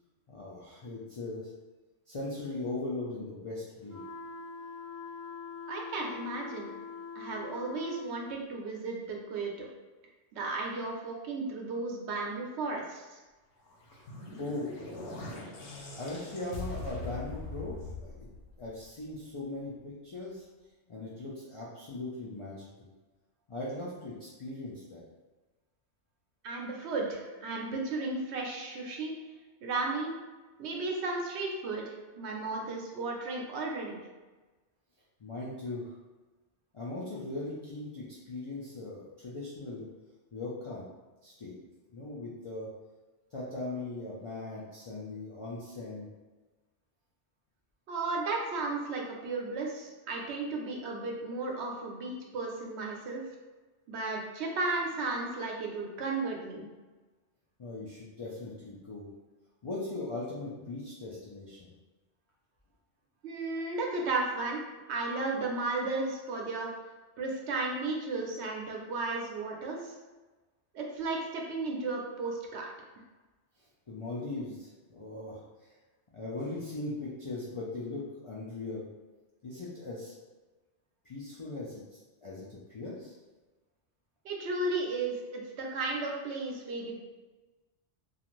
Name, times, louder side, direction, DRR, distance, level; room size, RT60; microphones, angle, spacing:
voice 1, 0.3-1.5 2.1-4.0 14.4-14.8 16.0-18.3 18.6-20.4 20.9-22.9 23.5-25.0 35.2-35.9 36.7-39.9 40.3-40.9 41.2-41.6 41.9-42.7 43.3-46.1 57.6-59.1 59.6-61.7 73.9-75.4 76.1-78.9 79.4-80.1 81.0-83.1, left 2 dB, 55° left, -7 dB, 0.3 m, -39 dB
sound 1, 3.9-8.1, left 5 dB, ahead, 0.8 m, -43 dB
voice 2, 5.7-6.7 7.1-9.7 10.3-13.2 26.4-29.1 29.6-30.2 30.6-34.0 47.9-53.2 53.9-56.7 63.2-64.6 64.9-66.7 67.2-69.9 70.7-72.7 84.2-87.0, right 3 dB, 75° right, 0 dB, 0.9 m, -34 dB
sound 2, 13.7-19.0, left 2 dB, 80° left, 0.9 m, -42 dB
2.5 x 2.4 x 3.0 m, 1.2 s
omnidirectional pair, 1.1 m